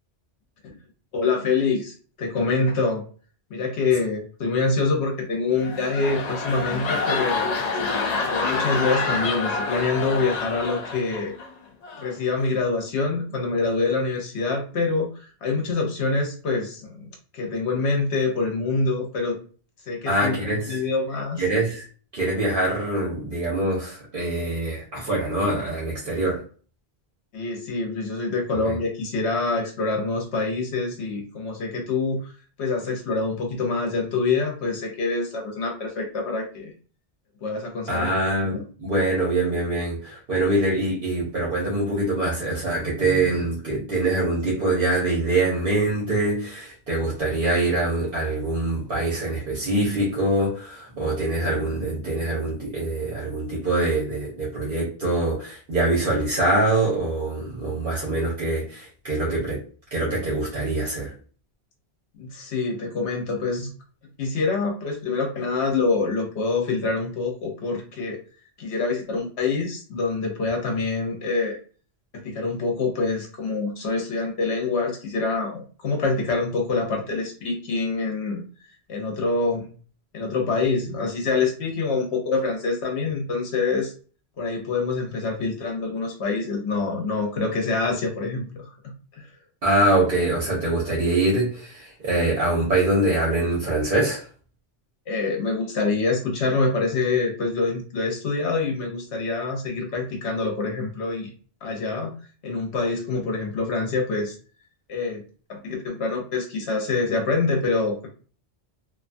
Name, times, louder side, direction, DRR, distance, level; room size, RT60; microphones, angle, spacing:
voice 1, 1.1-3.0 3.5-7.7 8.3-11.3 12.0-17.0 17.3-19.4 19.9-21.4 27.3-32.3 32.6-36.7 37.4-38.1 38.5-38.6 62.1-63.7 64.2-68.2 68.6-71.6 72.1-78.4 78.9-79.7 80.1-83.9 84.4-88.7 89.1-89.3 95.1-101.3 101.6-102.1 102.4-104.4 104.9-105.2 105.5-108.1, left 3 dB, 85° left, 1 dB, 1.1 m, -25 dB
sound 1, 5.5-11.5 11.8-12.1, left 4 dB, 50° left, 0.5 m, -27 dB
voice 2, 20.1-20.8 21.4-21.8 22.1-26.4 28.6-28.7 37.9-59.6 59.9-61.1 89.6-94.2, right 2 dB, 55° right, -5 dB, 1.0 m, -24 dB
2.6 x 2.3 x 2.5 m, 0.39 s
omnidirectional pair, 1.1 m